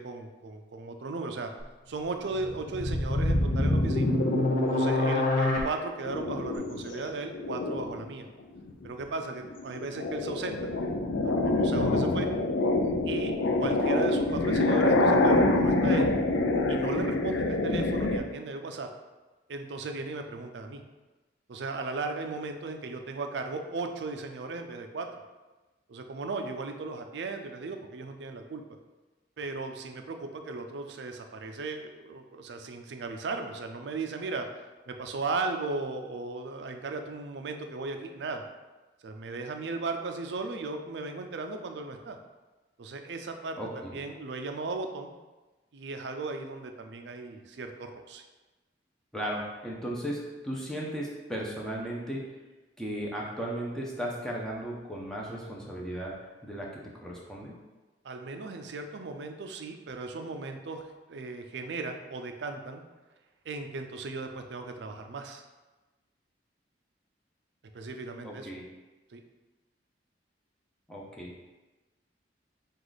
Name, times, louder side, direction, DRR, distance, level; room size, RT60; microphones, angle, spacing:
voice 1, 0.0-1.5 1.9-4.2 4.6-8.3 8.8-10.7 11.2-12.3 13.1-13.3 13.6-16.1 16.7-18.9 19.5-20.8 21.5-25.1 25.9-28.8 29.4-34.5 34.9-38.4 39.0-42.2 42.8-45.1 45.7-48.2 58.0-60.8 61.1-62.8 63.5-65.4 67.7-68.5 69.1-69.2, right 3 dB, 70° right, 5 dB, 0.4 m, -36 dB
sound 1, 2.3-5.6, left 1 dB, 45° left, 0.7 m, -25 dB
sound 2, 6.0-8.0 8.6-9.0 9.4-18.2, left 2 dB, 85° left, 0.4 m, -26 dB
voice 2, 43.6-44.0 49.1-52.3 52.8-56.1 56.4-56.7 56.9-57.5 68.2-68.6 70.9-71.4, equal, 5° left, -4 dB, 0.6 m, -36 dB
4.8 x 2.4 x 3.9 m, 1.2 s
head